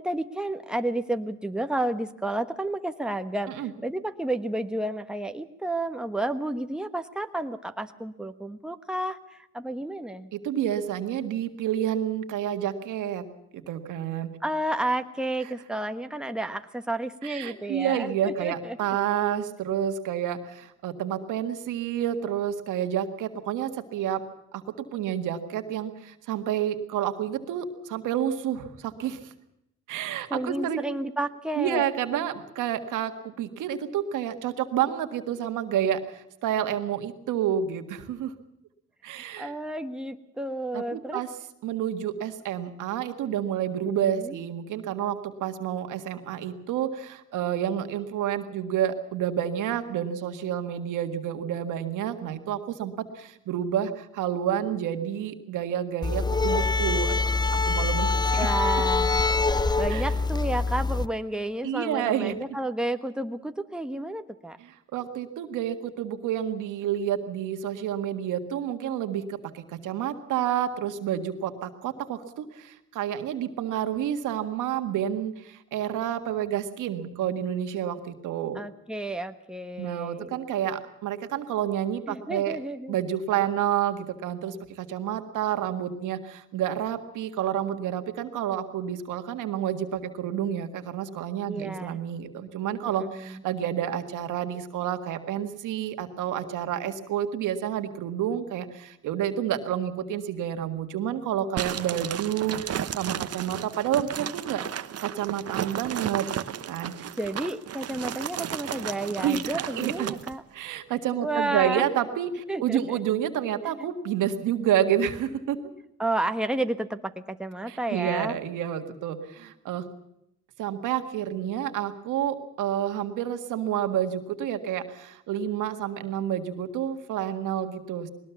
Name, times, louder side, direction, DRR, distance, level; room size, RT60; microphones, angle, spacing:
voice 1, 0.0-10.3 14.4-18.8 30.3-31.9 39.4-41.2 43.8-44.4 58.4-59.2 59.8-64.6 78.5-80.3 82.1-82.9 91.5-92.0 92.8-93.4 107.2-110.4 111.2-111.9 112.5-113.0 113.7-113.8 116.0-118.4, right 1 dB, 5° right, 7 dB, 1.3 m, -31 dB
voice 2, 10.3-13.2 13.5-14.3 17.2-24.2 24.5-24.6 24.9-29.3 29.9-30.8 31.6-38.3 39.0-39.5 40.7-41.3 41.6-58.5 59.9-60.1 61.6-62.3 64.6-78.6 79.8-82.6 82.9-104.6 105.0-106.3 106.7-107.1 109.2-110.1 110.5-115.6 117.7-119.8 120.6-128.1, right 10 dB, 85° right, 7 dB, 1.8 m, -29 dB
sound 1, 56.0-61.1, left 3 dB, 15° left, 0.7 m, -24 dB
sound 2, 101.6-110.3, right 9 dB, 55° right, 1.0 m, -34 dB
20.5 x 19.0 x 7.1 m, 0.82 s
cardioid pair, 90°, 30 cm